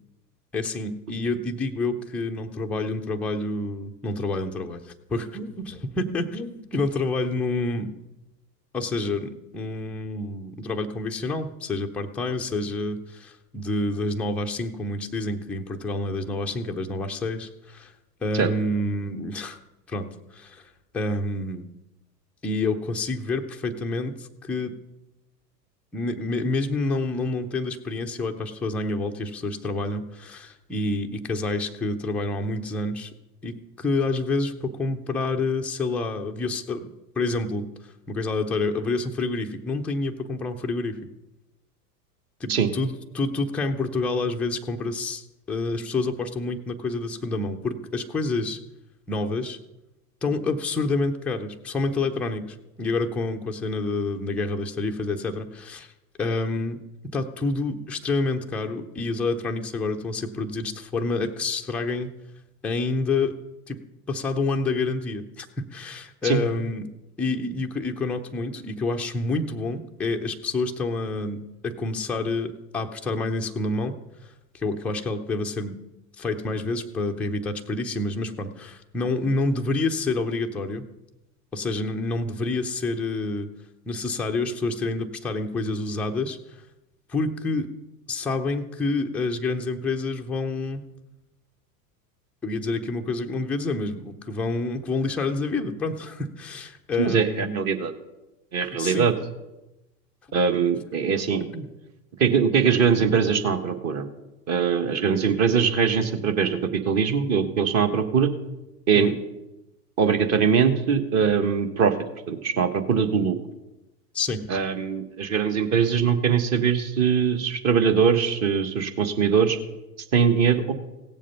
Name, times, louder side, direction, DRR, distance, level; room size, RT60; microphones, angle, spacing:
voice 1, 0.5-4.8 5.1-7.9 8.7-17.9 18.2-19.6 19.9-21.7 22.4-24.7 25.9-33.1 33.4-41.0 42.4-48.6 49.1-49.6 50.2-55.9 56.2-56.8 57.1-62.1 62.6-63.4 63.7-63.8 64.1-66.8 67.2-74.0 74.2-75.8 76.2-80.8 81.5-83.5 83.9-86.4 87.1-87.7 88.1-90.8 92.4-97.6 98.6-99.1 101.4-101.7 108.9-109.2 114.1-114.7, left 3 dB, 5° left, 2 dB, 0.3 m, -28 dB
voice 2, 97.0-97.9 98.5-99.1 100.3-101.4 102.2-104.0 104.5-108.3 108.9-109.1 110.0-111.9 112.3-113.4 114.5-119.6 120.1-120.7, right 6 dB, 30° right, 9 dB, 1.4 m, -22 dB
17.0 x 7.4 x 5.4 m, 0.99 s
figure-of-eight pair, 90°, 49 cm